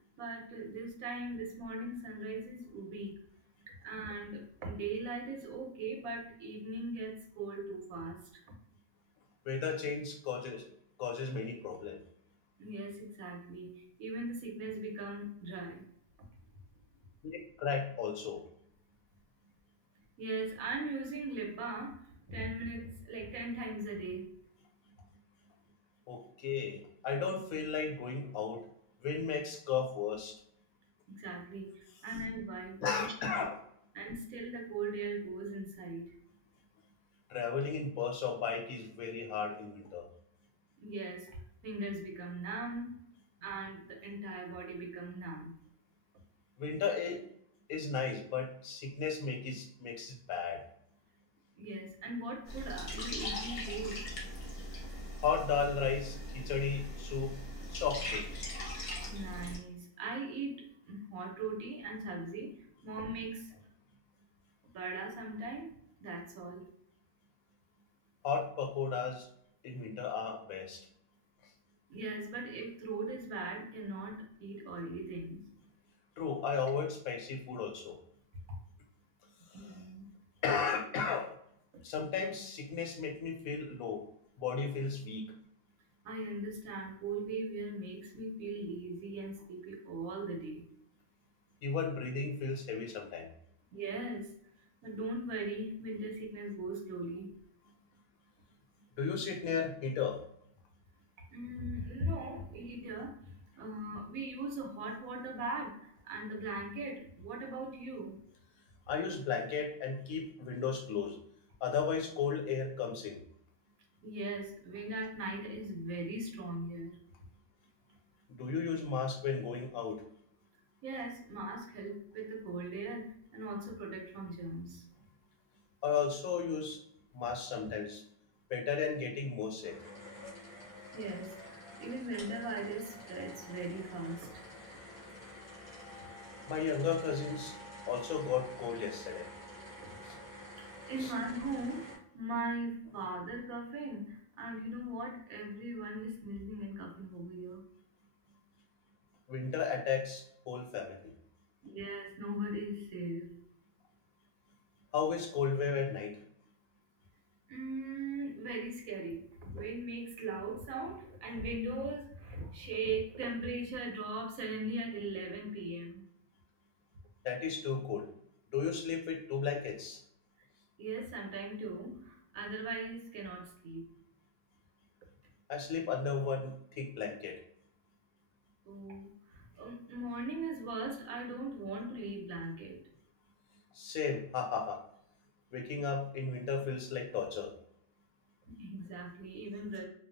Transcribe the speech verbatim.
but this time this morning sunrise is weak, and daylight is okay, but evening gets cold too fast. Weather change causes causes many problems. Yes, exactly. Even the sickness become dry. Lip crack also. Yes, I'm using lip balm ten minutes, like ten times a day. Okay. I don't feel like going out. Wind makes cough worse. Exactly. And I wipe my mouth, and still the cold air goes inside. Traveling in bus or bike is very hard in winter. Yes, fingers become numb, and the entire body become numb. Winter i- is nice, but sickness make it, makes it bad. Yes, and what food are you eat these days? Hot dal, rice, khichdi, soup, chopsticks. Nice. I eat hot roti and sabzi. Mom makes vada sometime. That's all. Hot pakoras in winter are best. Yes, but if throat is bad, cannot eat oily things. True, I avoid spicy food also. Mm. Sometimes sickness make me feel low, body feels weak. I understand cold wave here makes me feel lazy and sleepy all the day. Even breathing feels heavy sometimes. Yes, but don't worry, winter sickness goes slowly. Do you sit near heater? Mm, no, heater. Uh, we use a hot water bag and the blanket. What about you? I use blanket and keep windows closed. Otherwise cold air comes in. Yes, wind at night is very strong here. Do you use mask when going out? Yes, mask help with the cold air and also protect from germs. I also use mask sometimes. Better than getting more sick. Yes, even winter virus spreads very fast. My younger cousins also got cold yesterday. In my home, my father coughing, and you know what? Everyone is sneezing and coughing over here. Winter attacks whole family. Yes, nobody is safe. How is cold wave at night? Mm, very scary. Wind makes loud sound and windows shake. Temperature drops suddenly at eleven p m. That is too cold. Do you sleep with two blankets? Yes, sometime too. Otherwise, cannot sleep. I sleep under one thick blanket. So, um, morning is worst. I don't want to leave blanket. Same, ha ha ha. Waking up in winter feels like torture. Exactly. Even breath.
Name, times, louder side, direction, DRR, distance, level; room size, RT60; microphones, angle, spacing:
voice 1, 0.1-3.2 3.7-8.4 12.6-15.8 20.2-22.0 22.3-24.3 31.1-33.1 33.4-33.5 33.9-36.1 40.8-42.9 43.4-45.5 51.6-54.0 59.1-63.5 64.7-65.7 66.0-66.7 71.9-75.5 78.5-78.6 79.5-80.1 86.0-90.6 93.7-94.3 94.8-97.3 101.3-108.2 114.0-117.0 120.8-124.8 130.9-134.4 140.6-147.6 151.6-153.3 157.5-166.0 170.8-173.9 178.6-182.8 188.5-189.9, right 2 dB, 85° right, 1 dB, 1.1 m, -40 dB
voice 2, 9.5-10.6 11.0-12.0 17.2-18.4 26.1-28.6 29.0-30.4 32.8-33.5 37.3-40.1 46.6-47.2 47.7-50.6 55.2-57.4 57.7-58.3 68.2-69.3 69.6-70.9 76.2-78.0 80.4-81.4 81.8-84.0 84.4-85.3 91.6-93.3 99.0-100.2 108.9-111.2 111.6-113.2 118.3-120.0 125.8-126.8 127.1-128.0 128.5-129.7 136.5-137.5 137.9-139.3 140.0-140.2 141.0-141.1 149.3-151.1 154.9-156.1 167.2-168.1 168.5-170.0 175.5-177.4 183.7-184.8 185.5-187.5, left 6 dB, 85° left, 2 dB, 1.0 m, -35 dB
sound 1, 52.5-59.6, left 1 dB, 55° left, 0.8 m, -40 dB
sound 2, 129.6-142.0, equal, 5° right, 0.7 m, -49 dB
2.4 x 2.2 x 2.5 m, 0.68 s
omnidirectional pair, 1.4 m